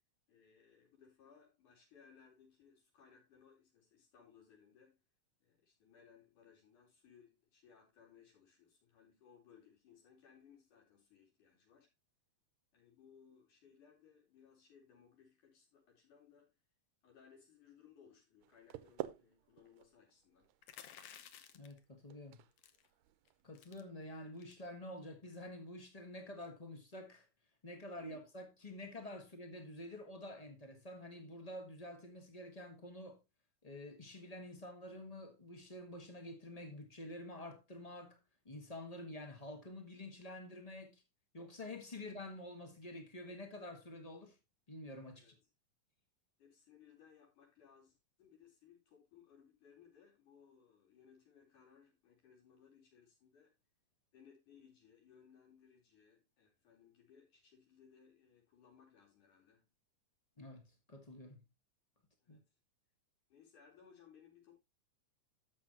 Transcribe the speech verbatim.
E, bu defa başka yerlerdeki su kaynaklarına, mesela İstanbul özelinde e, işte Melen Barajı'ndan suyu şeye aktarmaya çalışıyorsun. Halbuki o bölgedeki insan kendinin zaten suya ihtiyacı var. Yani bu şeyler de biraz şey demografik açıdan, açıdan da adaletsiz bir durum da oluşturuyor. Kaynakların kullanılması açısından. Evet, katılıyorum. Katılıyorum da yani bu işler ne olacak? Biz hani bu işleri ne kadar konuşsak, ne kadar yapsak ki ne kadar sürede düzelir, o da enteresan. Hani burada düzeltilmesi gereken konu e, işi bilen insanları mı bu işlerin başına getirmek, bütçelerimi arttırmak, insanların yani halkımı bilinçlendirmek, yoksa hepsi birden mi olması gerekiyor ve ne kadar sürede olur? Bilmiyorum açıkçası. Evet. Hepsini birden yapmak lazım. Bir de sivil toplum örgütlerini de bu yönetim ve karar mekanizmaları içerisinde denetleyici, yönlendirici efendim gibi şekilde de e, kullanmak lazım herhalde. Evet, katılıyorum. katılıyorum. Evet. Neyse Erdem Hocam, benim bir top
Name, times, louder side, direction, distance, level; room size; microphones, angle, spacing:
voice 1, 0.3-5.0 5.4-11.9 12.7-16.6 17.0-20.5 41.9-42.0 45.1-45.5 46.4-53.6 54.1-59.7 62.2-62.4 63.3-64.6, left 7 dB, 80° left, 5.5 m, -64 dB
sound 1, 18.4-24.3, right 15 dB, 75° right, 2.0 m, -51 dB
sound 2, 20.6-21.8 22.6-22.9 23.3-23.4 23.6-23.8 24.4-24.7, left 9 dB, 65° left, 1.7 m, -55 dB
voice 2, 21.5-22.5 23.4-27.3 27.6-33.2 33.6-38.2 38.4-41.0 41.3-44.4 44.7-45.3 60.4-61.5 62.3-62.4, left 1 dB, 45° left, 0.4 m, -49 dB
12.5 x 7.0 x 2.9 m
omnidirectional pair, 3.5 m